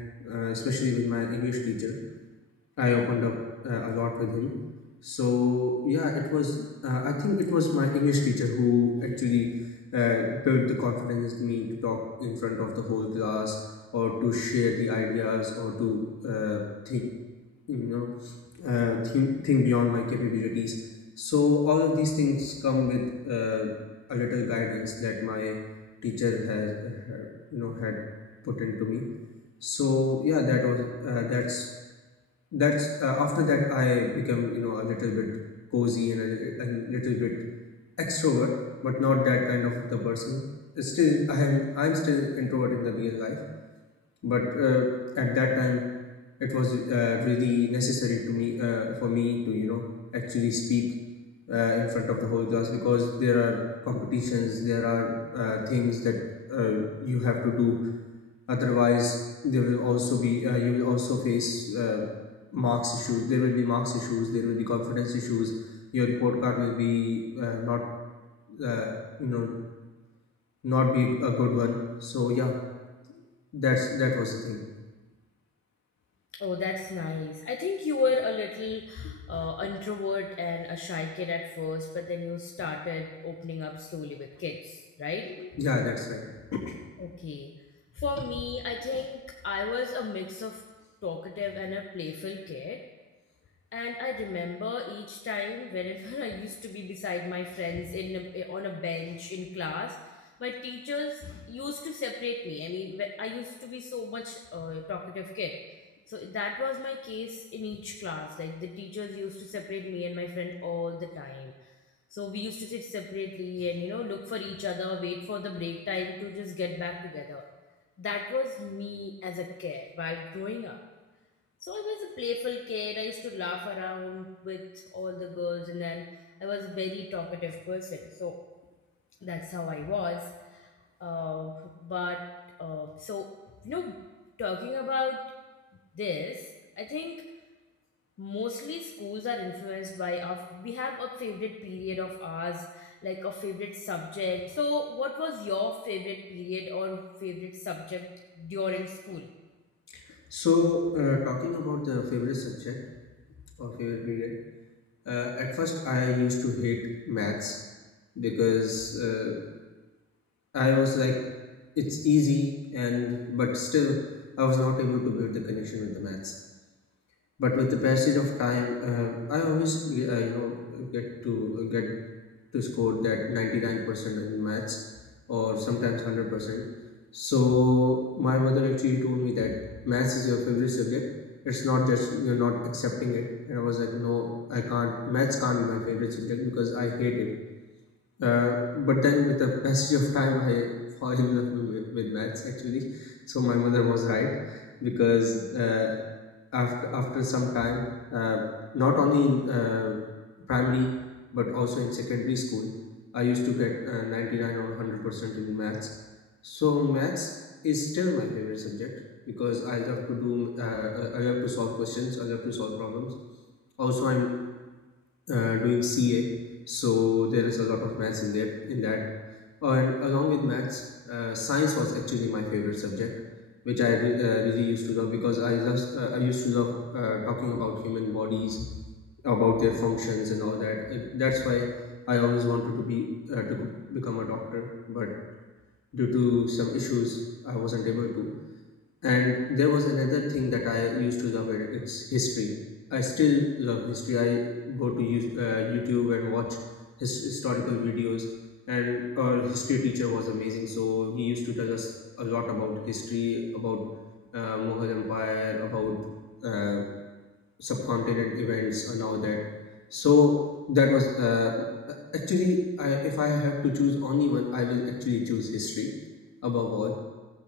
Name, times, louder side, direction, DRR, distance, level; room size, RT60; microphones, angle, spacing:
voice 1, 0.2-2.0 2.8-3.3 3.6-4.5 5.0-9.5 9.9-13.6 13.9-17.1 17.7-20.7 21.2-23.7 24.1-25.6 26.0-27.2 27.5-27.9 28.4-29.0 29.6-31.7 32.5-35.3 35.7-37.3 38.0-38.5 38.8-40.4 40.7-43.4 44.2-44.9 45.1-45.8 46.4-49.8 50.1-50.8 51.5-56.2 56.5-57.9 58.5-59.2 59.4-62.0 62.5-65.5 65.9-67.8 68.5-68.9 69.2-69.5 70.6-72.5 73.5-74.6 85.6-86.2 86.5-86.7 149.9-150.0 150.3-152.7 153.6-154.3 155.1-156.8 157.1-157.6 158.2-159.4 160.5-161.1 161.8-164.0 164.4-166.3 167.4-171.9 172.5-174.8 175.3-176.6 177.1-179.5 179.8-181.0 181.4-187.3 188.2-190.7 191.0-196.0 196.5-197.8 198.1-198.4 198.7-200.0 200.5-200.9 201.3-202.7 203.1-205.8 206.4-207.3 207.6-208.9 209.4-213.1 213.8-214.3 215.3-216.2 216.7-219.0 219.6-223.1 223.6-228.6 229.2-231.7 232.1-235.1 235.9-238.3 239.0-242.5 242.9-244.4 244.7-246.5 247.0-248.2 248.7-251.9 252.2-253.8 254.3-256.1 256.4-256.8 257.6-259.4 259.9-260.3 260.7-261.5 262.3-265.9 266.4-266.9, left 5 dB, 65° left, -1 dB, 2.7 m, -27 dB
voice 2, 76.3-85.5 87.0-87.5 87.9-90.6 91.0-92.8 93.7-105.5 106.1-111.7 112.1-117.4 118.0-120.8 121.6-126.0 126.4-128.3 129.2-130.7 131.0-132.2 132.6-133.3 133.6-134.0 134.4-135.2 135.9-136.5 136.8-137.2 138.2-148.1 148.4-149.3, left 5 dB, 40° left, 3 dB, 1.0 m, -34 dB
14.0 x 8.0 x 5.2 m, 1.3 s
hypercardioid pair, 45°, 30 cm